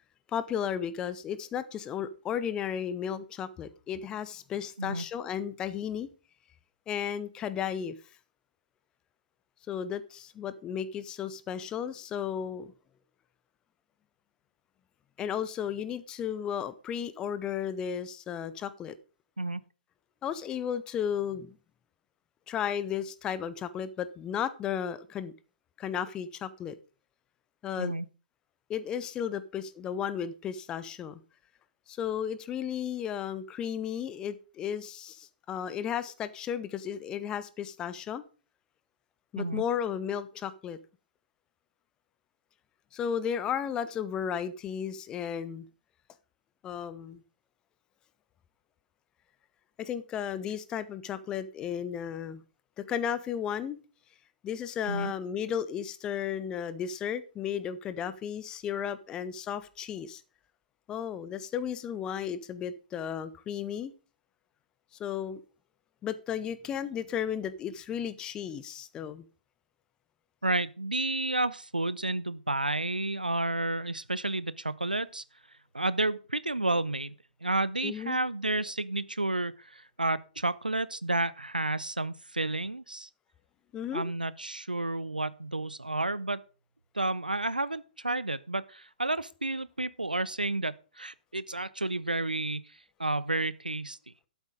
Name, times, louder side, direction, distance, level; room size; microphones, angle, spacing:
voice 1, 0.3-6.1 6.9-7.9 9.7-12.7 15.2-18.9 20.2-21.6 22.5-25.3 25.8-26.8 27.6-27.9 28.7-31.2 31.9-38.2 39.3-40.8 42.9-45.6 46.6-47.2 49.8-52.4 52.8-53.8 54.4-60.2 60.9-63.9 65.0-65.4 66.0-69.2 77.8-78.2 83.7-84.0, left 8 dB, 15° left, 0.8 m, -34 dB
voice 2, 70.4-75.2 75.7-77.1 77.4-83.1 83.9-86.4 86.9-94.0, right 2 dB, 85° right, 0.7 m, -31 dB
12.0 x 8.1 x 5.1 m
figure-of-eight pair, 120°, 5 cm